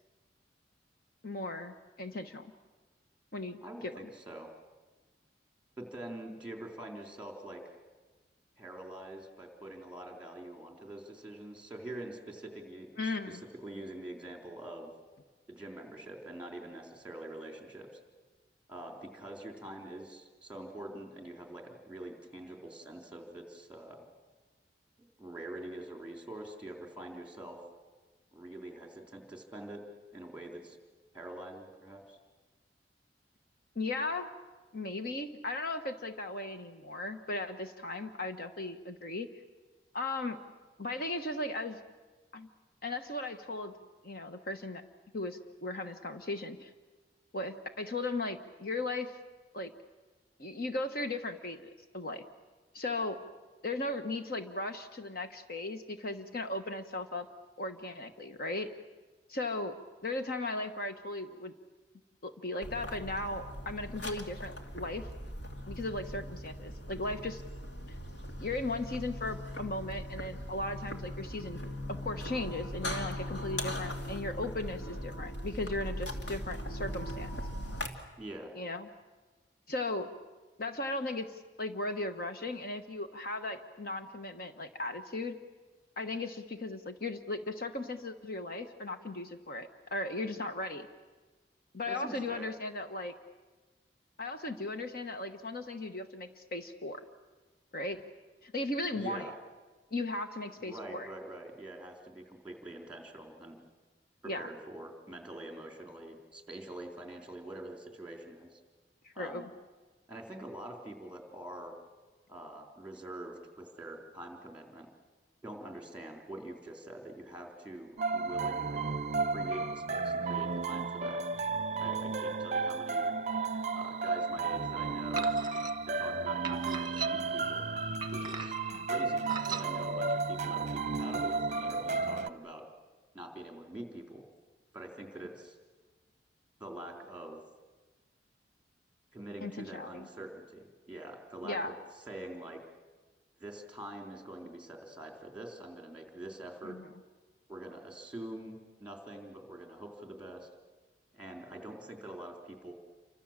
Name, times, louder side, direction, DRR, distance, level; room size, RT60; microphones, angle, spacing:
voice 1, 1.2-2.5 3.3-4.0 13.0-13.4 33.7-34.3 34.7-39.3 39.9-40.4 40.8-41.8 42.3-42.5 42.8-43.7 44.0-44.8 45.1-46.7 47.3-49.2 49.5-49.7 50.4-52.2 52.7-53.2 53.6-57.3 57.6-58.7 59.3-61.5 62.2-65.1 65.7-67.4 67.9-68.0 68.4-71.6 71.9-77.3 78.5-78.9 79.7-80.1 80.6-85.4 86.0-90.9 91.7-93.1 94.2-97.0 97.7-98.0 98.4-99.3 99.9-101.1 104.2-104.5 109.0-109.5 128.7-128.9 139.4-140.1 141.4-141.7 146.6-146.9, left 2 dB, 55° left, 7 dB, 1.2 m, -37 dB
voice 2, 3.6-4.5 5.8-7.7 8.6-14.9 15.5-17.9 18.7-24.0 25.0-27.6 28.3-29.8 30.1-30.8 31.1-32.2 78.2-78.5 91.9-92.5 98.9-99.3 100.6-103.6 104.2-108.6 109.1-109.5 110.1-111.7 112.3-114.9 115.4-118.9 119.3-121.2 121.8-123.1 123.7-125.3 125.9-127.7 128.1-128.6 128.9-132.6 133.1-134.2 134.7-135.6 136.6-137.4 139.1-141.7 142.1-142.6 143.4-146.8 147.5-150.5 151.1-152.7, right 1 dB, 5° right, 3 dB, 3.7 m, -45 dB
sound 1, 62.6-77.9, left 1 dB, 80° left, 2.5 m, -40 dB
sound 2, 118.0-132.3, right 4 dB, 40° right, 0.7 m, -33 dB
sound 3, 125.2-125.7 126.4-127.4 128.0-128.7 129.3-129.7, right 6 dB, 25° right, 1.2 m, -39 dB
28.5 x 25.0 x 7.4 m, 1.3 s
head